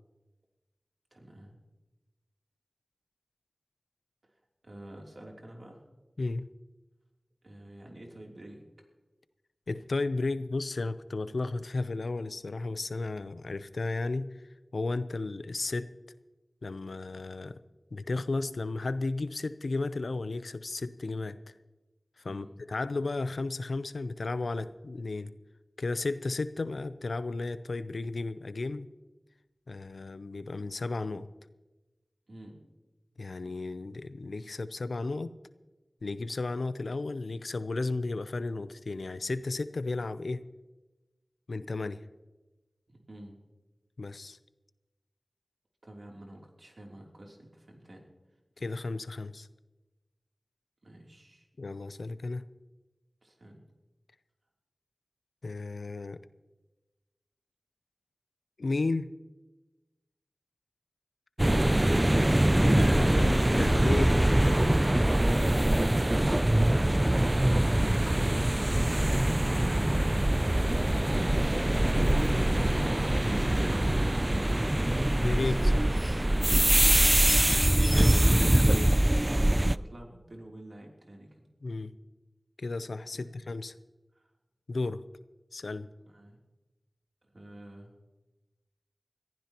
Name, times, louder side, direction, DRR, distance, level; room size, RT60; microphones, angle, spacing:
voice 1, 1.1-1.6 4.6-5.8 7.4-8.6 22.2-22.6 32.3-32.6 42.9-43.4 45.8-48.1 50.8-51.5 53.2-53.6 69.7-70.2 74.1-75.1 76.6-77.2 79.5-81.5 83.1-83.3 84.1-84.3 86.0-86.4 87.3-87.9, right 1 dB, 65° right, 0 dB, 3.1 m, -49 dB
voice 2, 9.7-14.3 14.7-15.9 16.6-17.6 17.9-21.4 22.2-25.3 25.8-28.9 29.7-31.3 33.2-35.3 36.0-40.4 41.5-42.0 44.0-44.4 48.6-49.5 51.6-52.5 55.4-56.2 58.6-59.1 62.6-64.9 75.2-75.9 77.7-78.9 81.6-81.9 82.6-83.7 84.7-85.0 85.5-85.9, left 3 dB, 90° left, 13 dB, 0.6 m, -33 dB
sound 1, 61.4-79.8, right 1 dB, 25° right, 0.3 m, -24 dB
22.0 x 15.0 x 3.0 m, 1.1 s
wide cardioid pair, 40°, 0 cm